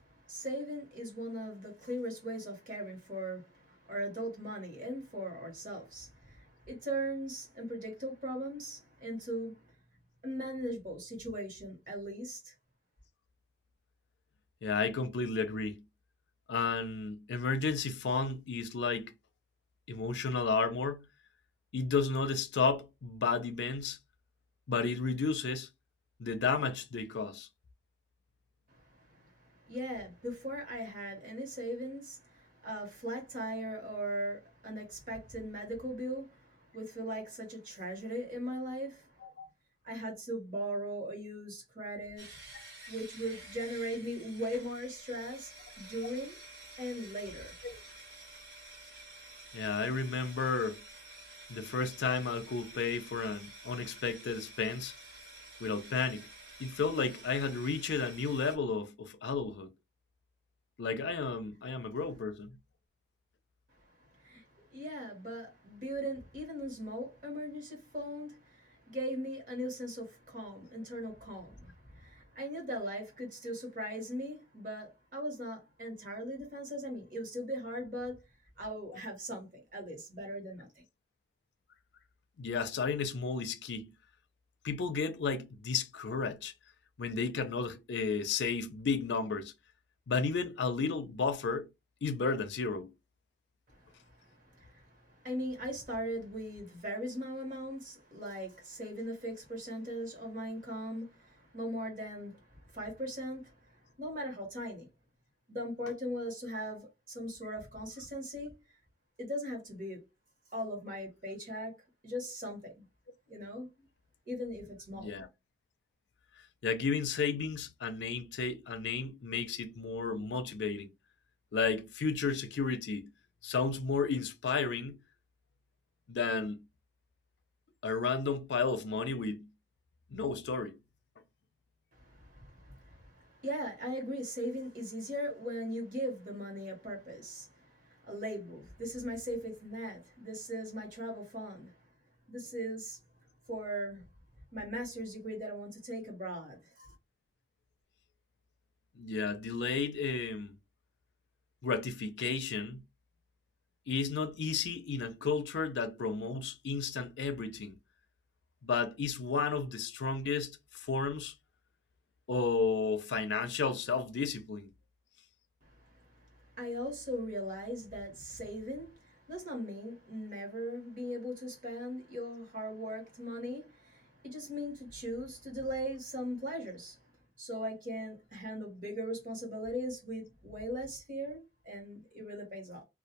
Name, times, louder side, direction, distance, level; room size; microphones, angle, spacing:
voice 1, 0.0-9.7 10.2-12.5 28.7-39.3 39.8-42.3 42.9-45.5 45.8-46.4 46.8-47.6 64.0-78.2 78.6-80.7 93.7-104.9 105.5-108.6 109.2-110.0 110.5-111.8 112.0-112.8 113.3-113.7 114.3-115.1 131.9-141.8 142.3-143.0 143.5-144.1 144.5-146.9 165.6-177.0 177.4-182.8, equal, 50° right, 1.1 m, -39 dB
voice 2, 14.6-15.8 16.5-19.1 19.9-21.1 21.7-24.0 24.7-25.7 26.2-27.5 39.2-39.5 47.6-47.7 49.5-50.8 51.5-54.9 55.6-56.3 56.6-59.7 60.8-62.5 82.4-83.9 84.6-86.5 87.0-89.5 90.1-91.7 92.0-92.9 115.0-115.3 116.6-120.9 121.5-123.1 123.4-125.0 126.1-126.6 127.8-129.5 130.1-130.8 149.0-150.5 151.6-152.8 153.9-157.7 158.6-161.3 162.3-164.7, left 4 dB, 85° left, 0.4 m, -33 dB
sound 1, 42.2-58.6, right 2 dB, 65° right, 1.2 m, -51 dB
2.3 x 2.1 x 2.8 m
head